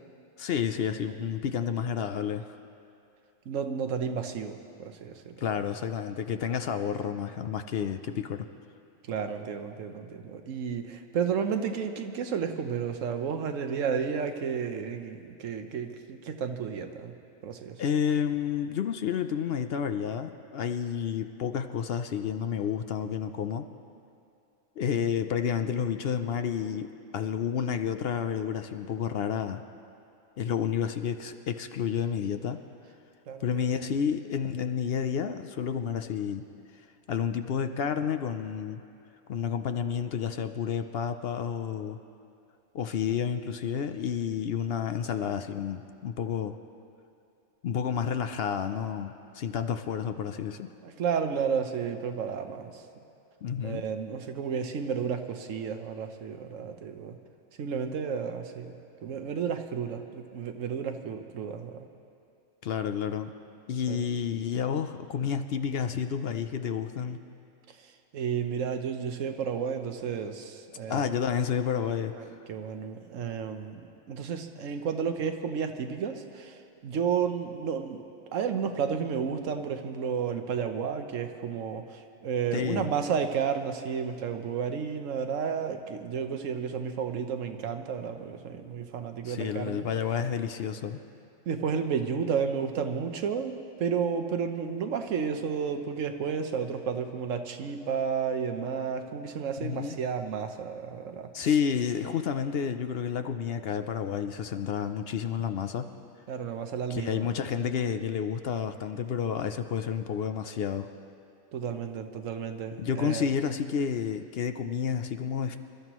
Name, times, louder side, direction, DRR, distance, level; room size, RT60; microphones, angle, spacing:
voice 1, 0.4-2.6 5.4-8.5 17.8-23.7 24.8-29.6 30.4-32.6 33.4-36.4 37.1-38.8 39.3-42.0 42.7-46.6 47.6-50.7 53.4-53.8 62.6-63.3 63.7-67.2 70.9-72.4 82.5-82.9 89.3-91.0 99.6-100.0 101.3-105.9 106.9-110.9 112.8-115.6, left 7 dB, 60° left, 8 dB, 0.7 m, -30 dB
voice 2, 3.5-5.3 9.0-17.1 17.4-17.8 33.3-33.7 50.8-52.8 53.6-57.2 57.6-61.9 63.9-64.1 67.7-71.1 72.1-78.0 78.3-89.9 91.5-101.5 106.3-107.3 111.5-113.3, right 6 dB, 85° right, 7 dB, 1.2 m, -32 dB
26.5 x 13.0 x 3.0 m, 2.6 s
omnidirectional pair, 1.3 m